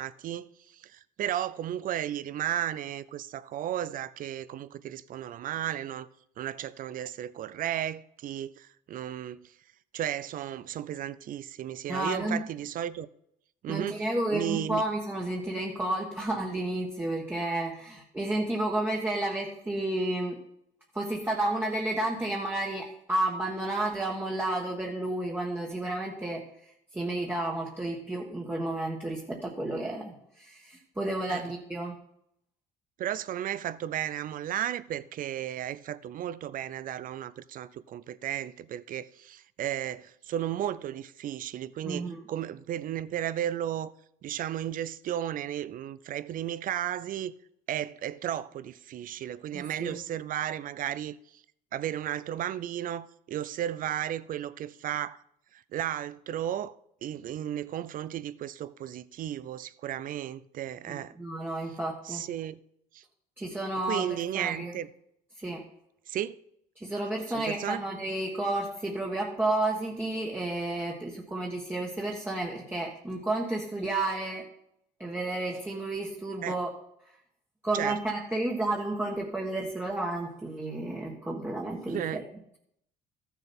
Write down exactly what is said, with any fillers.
però comunque gli rimane questa cosa che comunque ti rispondono male, non, non accettano di essere corretti, non- cioè sono pesantissimi, sì, no, No, io infatti non, di solito non ti mhm, nego che un mi, po' mi mi- sono sentita in colpa all'inizio perché mi sentivo come se l'avessi, fossi stata una delle tante che magari ha abbandonato e ha mollato per lui, quando sicuramente si meritava molto di più in quel momento rispetto a quello che potevo eh, dargli io. Però secondo me hai fatto bene a mollare perché hai fatto molto bene a darlo a una persona più competente perché eh, sono molto difficili, quindi Mhm. come- per, per averlo diciamo in gestione nei- mh, fra i primi casi è, è troppo difficile, quindi è Eh meglio sì. osservare, magari avere un altro bambino e osservare quello che fa l'altro in- in- nei confronti di questo positivo, sicuramente. eh. No, no, infatti. Sì. Ci sono Quindi persone che, niente, sì, sì? ci sono Sono persone che fanno persone? dei corsi proprio appositi eh, su come gestire queste persone perché un conto è studiare e vedere il singolo Eh, disturbo come è certo. caratterizzato, un conto è poi vederselo davanti, è completamente Sì. differente.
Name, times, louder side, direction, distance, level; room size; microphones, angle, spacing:
voice 1, 0.0-6.1 6.4-9.5 9.9-13.1 13.6-14.8 31.3-31.4 33.0-43.9 44.2-47.3 47.7-51.4 51.7-55.2 55.5-56.8 57.0-61.1 62.0-62.6 62.9-63.0 63.8-64.9 66.1-66.4 67.3-67.8 76.4-76.6 77.7-78.0 81.9-82.2, right 11 dB, 55° right, 0.5 m, -34 dB
voice 2, 11.9-12.4 13.7-20.3 20.9-32.0 41.8-42.2 49.5-50.0 60.9-62.2 63.4-64.0 64.3-64.7 65.4-65.6 66.8-74.4 75.0-76.7 77.6-82.2, right 2 dB, 10° right, 1.4 m, -31 dB
13.5 x 6.9 x 4.4 m
cardioid pair, 110°, 17 cm